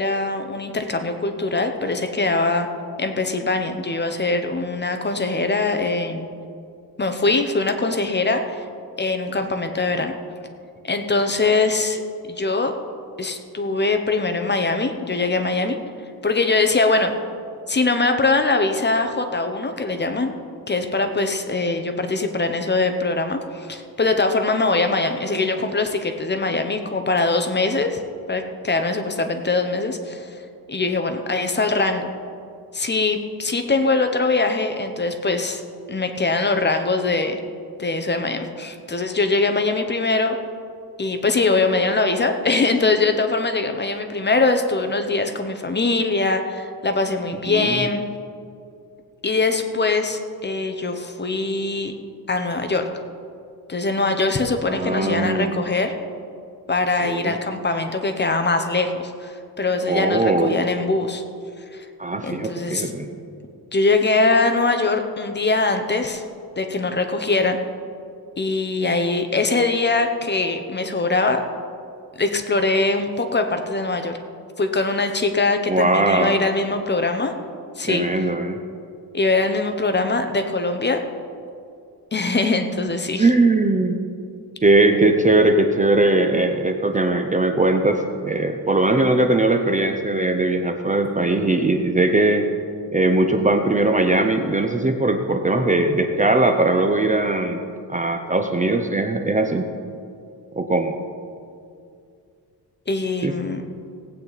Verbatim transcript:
Era un intercambio cultural, pero ese quedaba en Pensilvania. Yo iba a ser una consejera, eh, bueno, fui, fui una consejera en un campamento de verano. Entonces yo estuve primero en Miami, yo llegué a Miami, porque yo decía, bueno, si no me aprueban la visa J uno, que le llaman, que es para pues eh, yo participar en eso del programa, pues de todas formas me voy a Miami. Así que yo compro los tiquetes de Miami como para dos meses, para quedarme supuestamente dos meses. Y yo dije, bueno, ahí está el rango. Si, si tengo el otro viaje, entonces pues me quedan los rangos de, de eso de Miami. Entonces yo llegué a Miami primero y pues sí, obvio me dieron la visa. Entonces yo de todas formas llegué a Miami primero, estuve unos días con mi familia, la pasé muy bien. Y después eh, yo fui a Nueva York. Entonces en Nueva York se supone que nos iban a recoger para ir al campamento que quedaba más lejos, pero ese ya nos recogían en bus. Entonces yo llegué a Nueva York un día antes de que nos recogieran y ahí ese día que me sobraba exploré un poco de partes de Nueva York. Fui con una chica que también iba a ir al mismo programa. Sí. Y ver el mismo programa de Colombia. Entonces sí. Qué, qué chévere, qué chévere eh, esto que me, que me cuentas. Eh, por lo menos yo nunca he tenido la experiencia de, de viajar fuera del país y, y sé que eh, muchos van primero a Miami. Yo no sé si es por, por temas de, de escala para luego ir a, a Estados Unidos. ¿Es, es así? ¿O cómo? Y... Sí, sí.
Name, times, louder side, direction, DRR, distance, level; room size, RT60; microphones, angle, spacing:
voice 1, 0.0-2.7 3.0-6.3 7.0-8.6 9.0-10.1 10.8-12.0 12.3-12.7 13.2-15.8 16.2-17.1 17.7-20.4 20.7-28.0 28.3-30.4 30.7-32.1 32.7-35.6 35.9-37.4 37.8-40.4 41.0-48.0 49.2-51.9 52.3-52.8 53.7-55.9 56.7-61.2 61.7-61.8 62.2-62.9 63.7-66.2 66.6-67.6 68.4-71.4 72.2-74.1 74.6-77.3 77.8-78.1 79.1-81.0 82.1-83.3 102.9-103.6, left 3 dB, 25° left, 6 dB, 0.8 m, -22 dB
voice 2, 47.5-47.8 54.7-55.6 57.0-57.4 59.9-60.7 62.0-63.1 75.7-76.4 77.8-78.6 83.2-84.0 84.6-92.5 92.9-97.6 97.9-99.7 100.6-100.9 103.2-103.3, right 2 dB, 20° right, 6 dB, 0.6 m, -20 dB
17.5 x 8.6 x 4.1 m, 2.4 s
wide cardioid pair, 135°, 40 cm